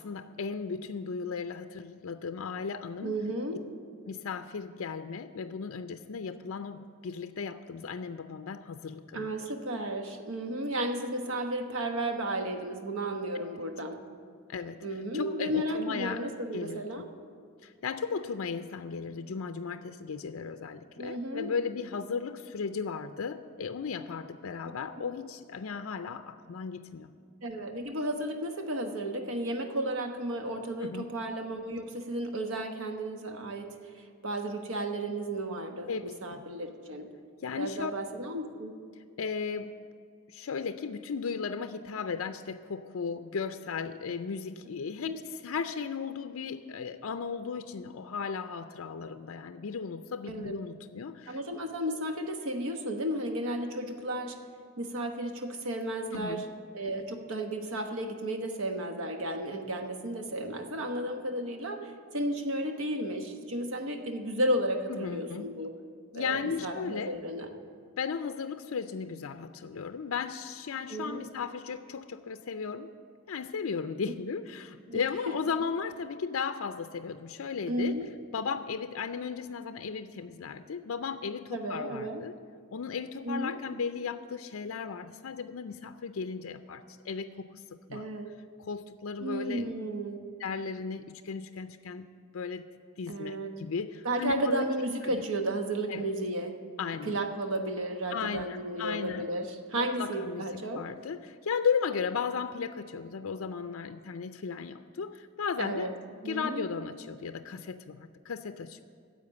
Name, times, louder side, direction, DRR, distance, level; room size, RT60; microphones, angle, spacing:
voice 1, 0.0-3.2 4.1-9.5 13.3-13.5 14.5-14.8 15.1-16.2 16.5-17.1 17.6-27.1 30.8-31.1 35.9-36.4 37.4-37.9 39.2-39.7 40.3-51.4 56.1-56.5 64.9-65.5 66.1-67.1 68.0-72.9 73.3-78.0 78.3-82.3 82.7-87.6 87.9-88.1 88.6-89.7 90.4-92.1 92.3-92.7 93.0-94.6 95.0-95.2 95.9-96.1 96.8-97.2 98.1-99.3 99.7-100.5 100.7-105.9 106.2-108.8, left 5 dB, 70° left, 9 dB, 0.5 m, -35 dB
voice 2, 3.0-3.6 9.1-14.0 14.8-17.1 21.0-21.5 27.4-37.1 37.6-38.8 45.0-45.1 50.3-50.5 51.3-54.4 54.8-56.5 56.7-65.7 66.1-67.5 70.9-71.2 74.9-75.3 77.7-78.1 81.5-82.2 83.2-83.5 87.9-88.3 89.2-90.2 93.1-93.6 94.0-96.6 97.0-100.9 105.6-105.9 106.2-106.7, right 1 dB, 80° right, 5 dB, 1.2 m, -33 dB
10.0 x 7.5 x 9.6 m, 2.1 s
head